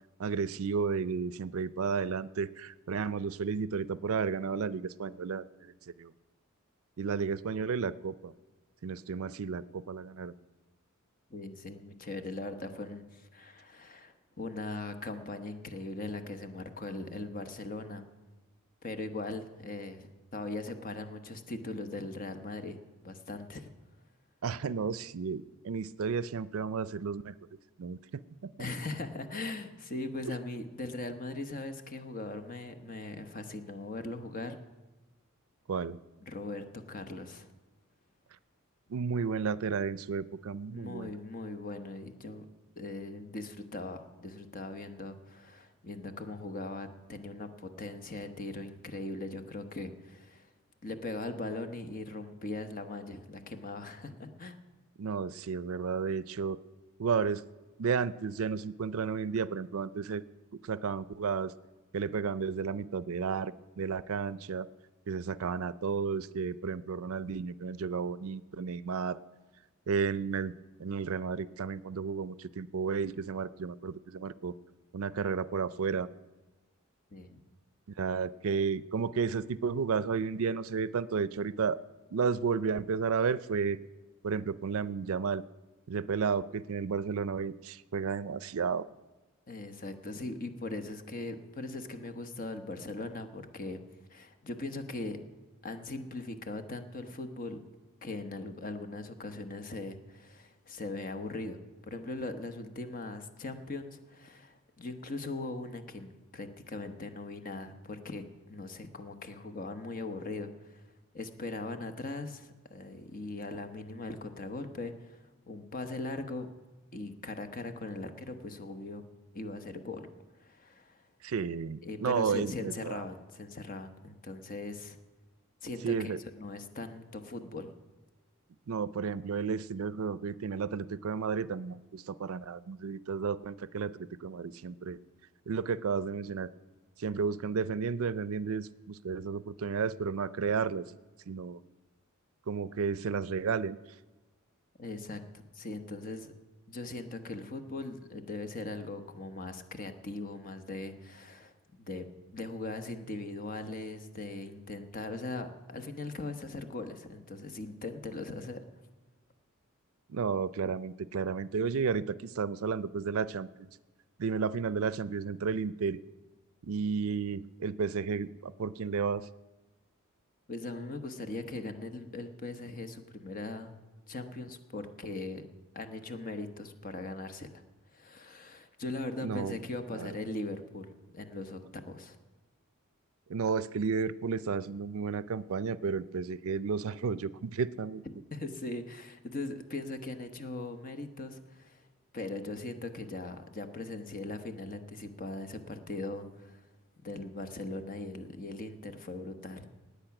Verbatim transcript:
agresivo, de siempre ir para adelante. Pero además los felicito ahorita por haber ganado la Liga Española, en serio. Y la Liga Española y la Copa. Si no estoy mal, sí, la Copa la ganaron. Sí, sí, muy chévere, la verdad fueron una campaña increíble en la que se marcó el, el Barcelona, pero igual eh, todavía separan muchos títulos del Real Madrid, bastante. Ah, no, sí, en historia siempre vamos a ser los mejores. No, mentira. Sí, pues a mí del Real Madrid, ¿sabes qué jugador me, me fascinó verlo jugar? ¿Cuál? Roberto Carlos. Muy buen lateral en su época, muy Muy, bueno. muy bueno y yo eh, disfrutaba, disfrutaba viendo, viendo cómo jugaba, tenía una potencia de tiro increíble, yo creo que le pegaba el balón y, y rompía la malla, la quemaba. No, sí, es verdad. De hecho, jugadores de antes ya no se encuentran hoy en día. Por ejemplo, antes se sacaban jugadas que le pegaban desde la mitad del arco, de la cancha, que se sacaban a todos, que por ejemplo Ronaldinho, que nos jugaba bonito, Neymar, en el, en el Real Madrid también cuando jugó mucho tiempo Bale, que se marcó, yo me acuerdo que se marcó una carrera por afuera. Sí, Ya que como que ese tipo de jugadas hoy en día no se ve tanto. De hecho, ahorita las volví a empezar a ver, fue, por ejemplo, con Lamine Yamal, ese pelado que tiene el Barcelona hoy, juega demasiado. exacto, sí, y por eso es que, por eso es que me ha gustado el Barcelona, porque yo pienso que han simplificado tanto el fútbol que en al- algunas ocasiones se, se ve aburrido. Por ejemplo, la- las últimas Champions. Yo incluso hubo una que prácticamente no vi nada, porque no sé, como que jugaban muy aburrido. Esperaban atrás eh, y a la mínima del contragolpe, un pase largo y cara a cara con el arquero, pues obvio iba a ser gol. Sí, Eh, pero no, se, se es verdad. encerraban, se encerraban. Entonces, Sí, siento que eso es- no es tanto fútbol. no, por ejemplo, el estilo de juego que tiene el Atlético de Madrid también no me gusta para nada. No sé si te has dado cuenta que el Atlético de Madrid siempre, es lo que acabas de mencionar, siempre buscan defendiendo, defendiendo y es buscar esas oportunidades, pero no a crearlas, sino como que se las regalen. Exacto, sí, entonces yo siento que el fútbol eh, debe ser algo como más creativo, más de, de, de jugadas individuales, de intentar, o sea, al fin y al cabo es hacer goles, entonces inténtelos hacer. No, claramente, claramente. Oye, y ahorita aquí estábamos hablando pues de la Champions. Dime la final de la Champions entre el Inter y el P S G, ¿por quién le vas? Pues a mí me gustaría que gane el, el P S G su primera Champions porque han hecho méritos para ganársela. Yo la verdad pensé que No, iba a pasar el Liverpool en los octavos. no, es que Liverpool estaba haciendo muy buena campaña, pero el P S G los arrolló completamente. Sí, entonces pienso que han hecho méritos. Pero yo siento que ya, ya presencié la final anticipada de ese partido del Barcelona y el, y el Inter, fue brutal.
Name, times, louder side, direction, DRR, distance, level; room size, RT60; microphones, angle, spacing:
voice 1, 0.2-6.1 7.0-8.3 8.8-10.3 24.4-27.3 27.8-28.7 30.3-30.4 35.7-36.0 38.9-41.1 55.0-56.6 57.0-57.4 57.8-60.2 60.6-61.5 61.9-64.7 65.1-69.2 69.9-70.5 70.8-74.5 74.9-76.1 78.0-81.8 82.1-83.8 84.2-85.4 85.9-88.9 121.2-123.0 125.8-126.2 128.7-135.0 135.5-136.5 137.0-140.8 141.3-141.6 142.5-143.8 160.1-163.7 164.2-166.0 166.6-169.3 179.2-179.6 179.9-180.1 183.3-188.0, right 5 dB, 75° right, 17 dB, 0.5 m, -32 dB
voice 2, 11.3-18.0 18.8-23.7 28.6-34.6 36.2-37.5 40.7-42.4 42.8-50.5 50.8-54.6 77.1-77.4 89.5-93.8 94.1-95.2 95.6-97.6 98.0-101.6 101.9-110.9 111.1-116.5 116.9-119.0 119.3-120.1 120.4-121.1 121.8-125.0 125.6-127.7 144.8-145.2 145.5-146.3 146.7-151.5 151.8-152.1 152.3-158.6 170.5-173.7 174.1-175.5 175.7-177.6 177.9-182.2 188.3-191.9 192.1-196.7 197.0-199.7, left 2 dB, 40° left, 9 dB, 1.1 m, -40 dB
19.0 x 8.4 x 5.9 m, 1.2 s
head